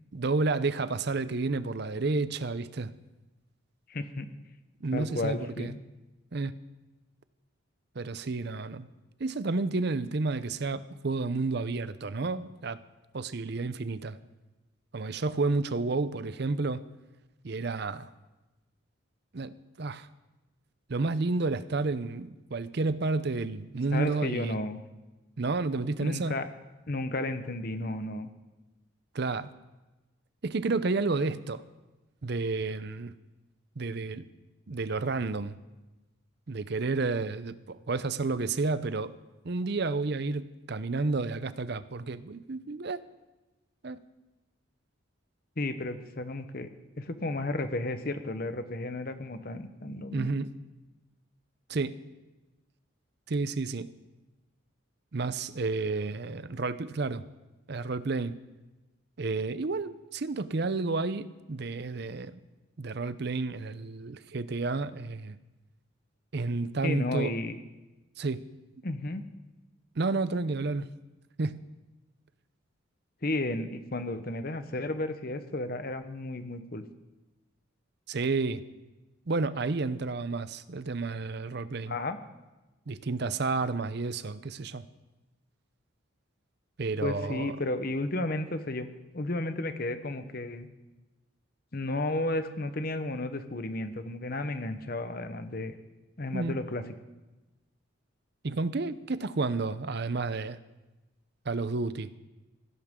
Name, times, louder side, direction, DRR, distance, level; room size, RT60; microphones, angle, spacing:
voice 1, 0.1-2.9 4.8-5.7 6.3-6.5 8.0-8.9 9.2-12.8 13.1-14.2 14.9-16.8 17.4-18.1 19.3-20.1 20.9-24.6 25.4-26.3 29.1-29.5 30.4-31.6 32.2-33.1 33.8-34.2 34.7-35.6 36.5-39.1 39.4-43.0 43.8-44.0 50.1-50.5 51.7-51.9 53.3-53.9 55.1-57.2 57.7-58.4 59.2-62.4 62.8-65.4 66.3-67.3 68.2-68.5 70.0-70.9 71.4-71.6 78.1-78.6 79.3-82.0 82.9-84.8 86.8-87.6 96.3-96.6 98.4-100.6 101.5-102.1, right 3 dB, 55° right, 14 dB, 0.6 m, -31 dB
voice 2, 3.9-4.3 4.9-5.8 23.9-24.8 26.0-26.5 26.9-28.3 45.6-46.7 47.0-50.3 66.8-67.6 68.8-69.2 73.2-76.8 81.9-82.2 87.0-88.9 89.1-90.7 91.7-95.7 96.2-96.8, left 2 dB, 45° left, 9 dB, 0.9 m, -33 dB
17.0 x 16.5 x 3.7 m, 1.1 s
head